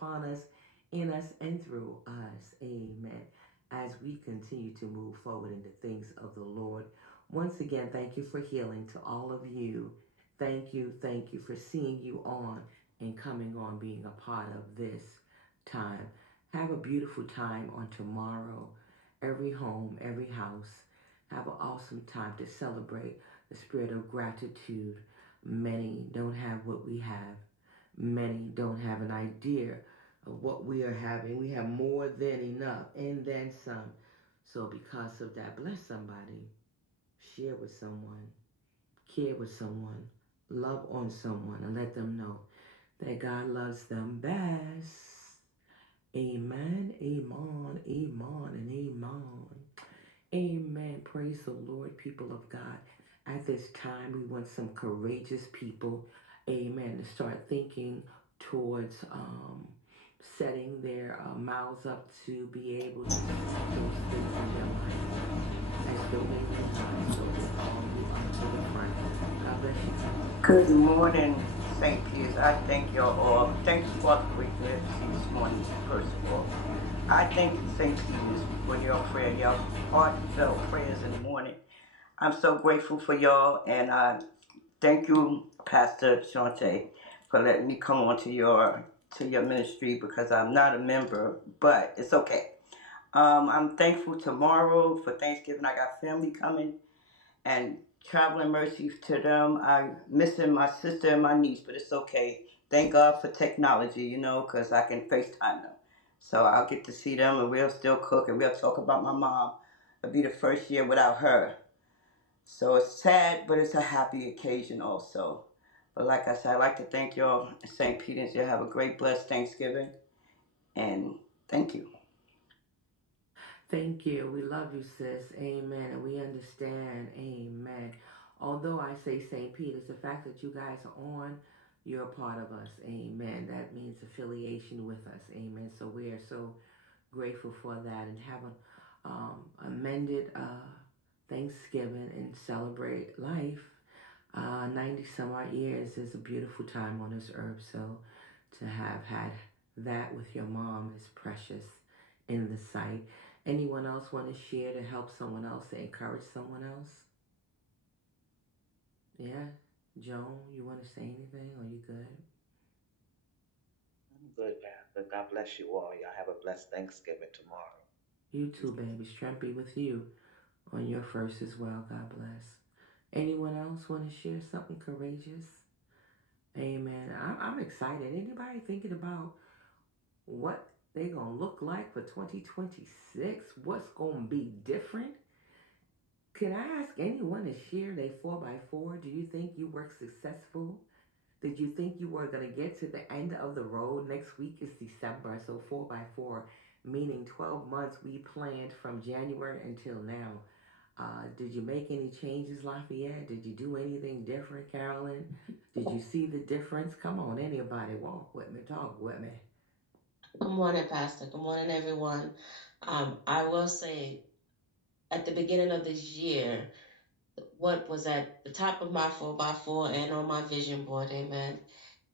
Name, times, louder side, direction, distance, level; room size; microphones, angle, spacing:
voice 1, 0.0-9.9 10.4-27.4 27.7-36.5 37.2-38.3 39.1-40.1 40.5-45.4 45.7-45.9 46.1-65.1 65.5-70.9 123.4-140.8 141.3-149.5 149.8-157.0 159.2-159.6 160.0-162.2 168.3-175.6 175.9-176.1 176.5-179.7 180.3-180.6 180.9-185.1 185.4-185.7 186.3-191.0 191.4-209.4, right 4 dB, 30° right, 0.5 m, -39 dB
sound 1, 63.0-81.2, left 1 dB, 15° left, 0.9 m, -34 dB
voice 2, 70.4-76.5 76.7-81.5 82.2-84.2 84.8-88.8 89.1-91.3 91.6-92.4 92.8-96.8 97.4-97.8 98.0-102.3 102.7-105.6 106.2-109.5 110.0-111.5 112.5-115.4 116.0-119.9 120.8-121.1 121.5-121.8, left 2 dB, 30° left, 0.5 m, -27 dB
voice 3, 164.1-167.7, right 7 dB, 85° right, 0.5 m, -40 dB
voice 4, 210.4-214.2 215.1-217.0 217.6-218.2 218.5-221.9, equal, 10° right, 1.3 m, -33 dB
5.8 x 2.0 x 3.0 m
wide cardioid pair, 85°, 45 cm